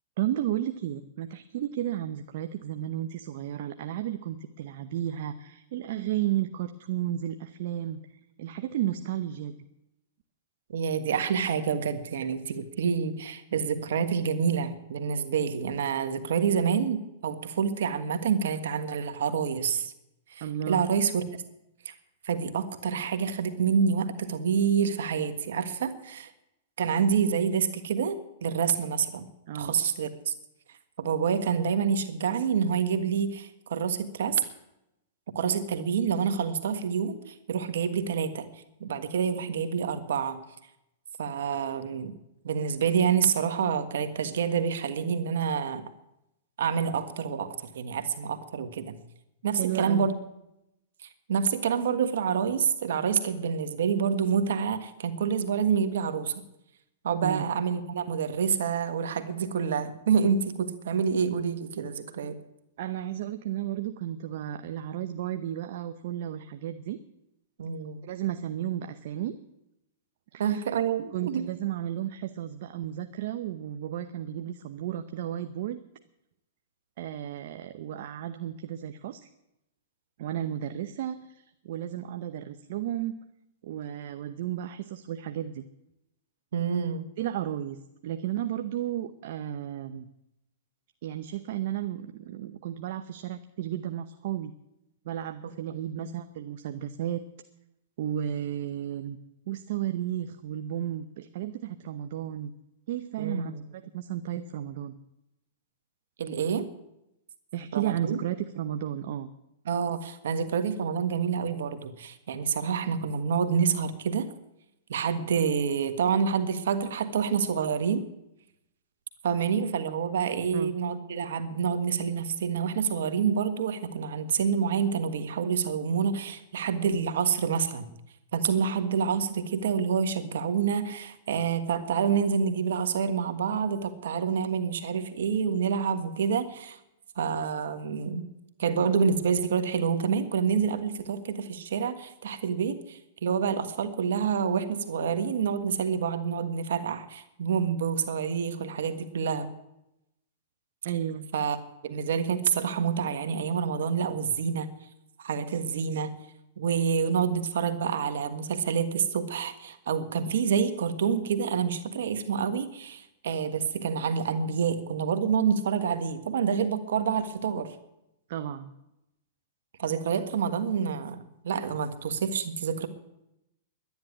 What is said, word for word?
رندا بقول لك ايه، ما تحكي لي كده عن ذكرياتك زمان وانتي صغيرة، الألعاب اللي كنت بتلعبيها، الأغاني، الكرتونز، الأفلام، الحاجات النوستالجيا دي. يا دي احلى حاجه بجد. يعني انت جبت لي الذكريات الجميله. بالنسبه لي انا ذكرياتي زمان او طفولتي عامه كانت عن العرايس. الله. العرايس والرسم. فدي اكتر حاجه خدت مني وقت طويل في حياتي، عارفه. كان عندي زي ديسك كده للرسم مثلا، اه. تخصص للرسم. فبابايا كان دايما يشجعني ان هو يجيب لي كراسه رسم وكراسة تلوين. لو أنا خلصتها في اليوم يروح جايب لي ثلاثة، وبعد كده يروح جايب لي أربعة. ف بالنسبة لي يعني الصراحة كان التشجيع ده بيخليني إن أنا أعمل أكتر وأكتر، يعني أرسم أكتر وكده. نفس حلوة الكلام قوي. برضه. نفس الكلام برضه في العرايس. العرايس كانت بالنسبة لي برضه متعة. كان كل أسبوع لازم يجيب لي عروسة، أو بقى امم أعمل إن أنا مدرسة والحاجات دي كلها. انتي كنت بتعملي إيه؟ قولي لي كده ذكريات. أنا عايزة أقولك إن أنا برضو كنت بقى العرايس باربي بقى وفلة والحاجات دي، كنت مم. لازم أسميهم بأسامي. كنت لازم أعمل لهم حصص بقى مذاكرة، وبابايا كان بيجيب لي سبورة كده وايت بورد، آه وأقعدهم كده زي الفصل وانا المدرسة، ولازم اقعد ادرس لهم و- واديهم بقى حصص والحاجات دي. مم. دي العرايس. لكن انا برضو آم، يعني شايفة ان انا م- كنت بلعب في الشارع كتير جدا مع صحابي، بلعب في العيد مثلا بالمسدسات و... والصواريخ والبومب، الحاجات بتاعت رمضان. كيف فعلا عن مم. ذكرياتك مثلا طيب في رمضان؟ الايه؟ احكي لي عن رمضان. ذكرياتك في رمضان. اه. اه، انا ذكرياتي في رمضان جميله قوي برضو. يعني صراحه احنا كنا بنقعد نسهر كده لحد، طبعا لحد الفجر حتى واحنا صغيرين. فاهماني؟ فاللي هو بقى اه. ايه، بنقعد نلعب، بنقعد نسلي نفسنا واحنا صغيرين. برضو احنا كنا عند سن معين كانوا بيحاولوا يصومونا لحد العصر مثلا. فنصوم لحد العصر كده، واللي هو يشجعونا. آه طب تعالوا ننزل نجيب العصاير مع بعض، طب تعالوا نعمل مش عارف ايه ونلعب وكده. ف كانت برضه بالنسبه لي ذكريات حلوه. وكمان كنا بننزل قبل الفطار كده في الشارع تحت البيت، اللي هو بقى الاطفال كلها واحنا صغيرين نقعد نسلي بعض، نقعد نفرقع بومب وصواريخ والحاجات دي كلها. ايوه. فبالنسبه لي كانت الصراحه متعه يعني ايام رمضان. لا، والزينه وحاجات الزينه. ونقعد نتفرج بقى على مسلسلات الصبح. او كان في زي كرتون كده انا مش فاكره اسمه قوي. آه بس كان عن الانبياء، كنا برضو بنقعد نتفرج عليه. طبعا ده غير بكار بقى على الفطار. طبعا. فذكريات رمضان، لا ما تتوصفش. انت ذكريات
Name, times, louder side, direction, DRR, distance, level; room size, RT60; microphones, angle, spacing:
voice 1, 0.2-9.6 20.4-20.9 29.5-29.8 49.6-50.1 57.2-57.4 62.8-67.0 68.0-69.4 70.3-70.6 71.1-75.8 77.0-79.3 80.2-83.2 83.6-85.7 87.2-90.1 91.0-94.5 95.0-97.2 98.0-99.2 99.5-102.5 102.9-105.0 107.5-109.3 120.5-120.7 150.8-151.3 168.3-168.7, right 11 dB, 60° right, 9 dB, 0.8 m, -33 dB
voice 2, 10.7-19.9 20.3-21.2 21.8-21.9 22.2-26.3 26.8-29.2 29.5-30.3 31.0-34.4 35.3-38.5 38.8-40.4 41.2-42.1 42.4-45.9 46.6-49.0 49.4-50.1 51.3-56.3 57.0-62.4 67.6-68.0 70.4-71.4 86.5-87.1 95.9-96.1 103.2-103.6 106.2-106.7 107.7-108.2 109.6-114.3 114.9-118.0 119.2-127.9 128.3-136.8 137.2-138.2 138.6-149.5 151.3-151.6 151.8-154.7 155.2-156.1 156.6-167.8 169.8-172.9, right 6 dB, 75° right, 10 dB, 1.5 m, -27 dB
11.5 x 10.5 x 9.6 m, 0.86 s
hypercardioid pair, 130°, 0 cm